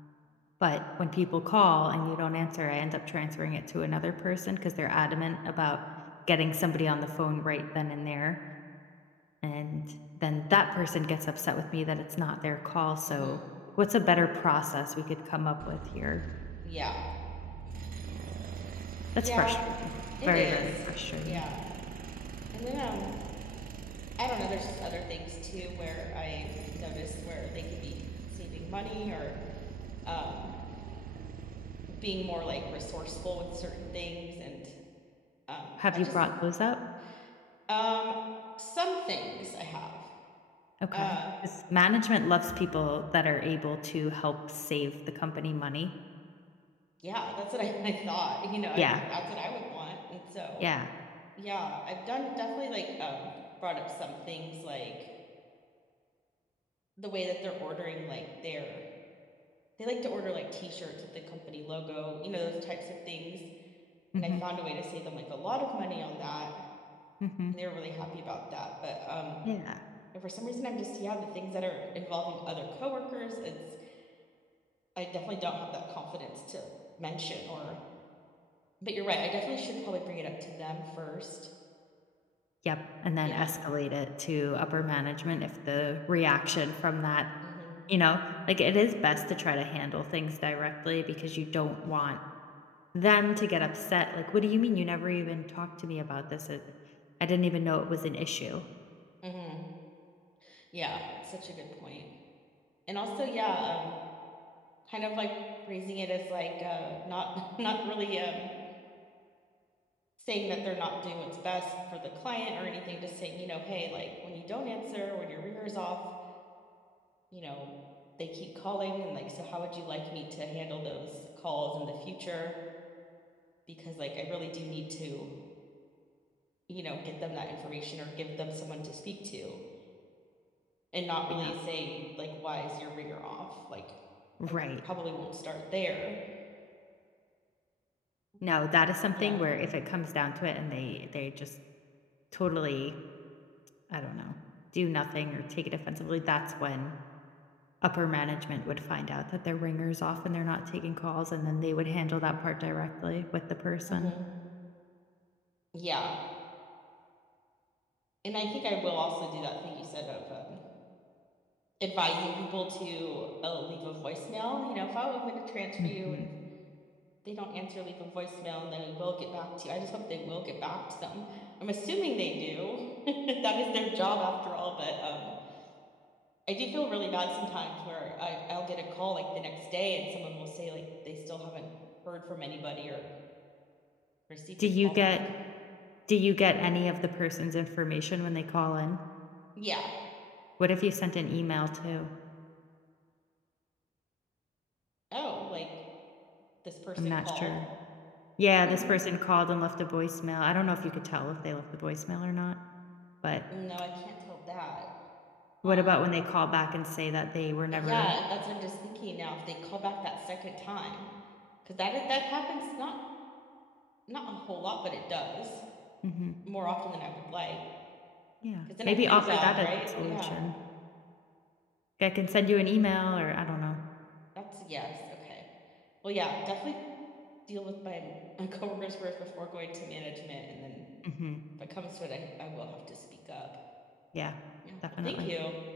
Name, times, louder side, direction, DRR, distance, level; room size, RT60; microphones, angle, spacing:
voice 1, 0.6-5.8 6.3-8.4 9.4-9.8 10.2-13.4 13.8-16.2 19.1-19.6 20.3-21.4 35.8-36.8 40.8-41.2 41.7-45.9 48.8-49.0 50.6-50.9 64.1-64.4 67.2-67.5 69.4-69.8 82.7-87.3 87.9-92.2 92.9-96.6 97.2-98.6 131.3-131.5 134.4-134.8 138.4-141.5 142.3-142.9 143.9-144.4 144.7-146.9 147.8-154.1 165.8-166.3 184.6-185.2 186.1-189.0 190.6-192.1 197.0-197.7 198.4-202.5 203.2-203.4 205.6-208.1 216.0-216.3 218.4-219.7 220.0-220.5 222.0-223.8 231.0-231.4 234.1-234.3 235.0-235.3, left 6 dB, 50° left, 12 dB, 0.4 m, -30 dB
voice 2, 13.1-13.4 16.6-17.0 19.2-19.6 20.2-20.7 21.2-21.6 22.5-23.1 24.2-26.5 26.7-28.0 28.3-29.3 30.0-30.5 31.9-34.7 35.5-36.1 37.1-37.3 37.7-38.2 38.6-40.1 40.9-41.3 47.0-50.7 51.4-53.3 53.6-55.1 57.0-58.8 59.8-63.4 64.1-66.6 67.5-69.4 70.1-74.0 75.0-76.7 77.0-77.8 78.8-81.4 83.2-83.5 87.4-87.7 99.2-99.6 100.4-102.0 102.9-103.9 104.9-105.3 105.7-108.5 110.2-116.0 117.3-117.7 118.2-122.6 123.7-125.3 126.7-129.6 130.9-133.8 134.5-136.2 139.2-139.4 153.9-154.2 155.7-156.2 158.2-160.6 161.8-166.3 167.2-175.6 176.5-181.7 182.1-183.1 184.3-185.2 189.6-189.9 195.1-195.7 196.6-197.5 198.6-199.0 203.5-204.9 205.6-205.9 207.7-211.1 211.6-213.0 214.1-215.6 216.5-217.6 218.7-220.4 222.3-222.5 224.4-225.4 226.0-226.8 227.5-228.1 228.4-230.9 231.6-233.5 234.6-235.6, equal, 5° left, 0 dB, 1.0 m, -37 dB
sound 1, 15.6-34.1, right 6 dB, 70° right, 0.4 m, -42 dB
16.0 x 5.4 x 4.0 m, 2.3 s
wide cardioid pair, 170°, 15 cm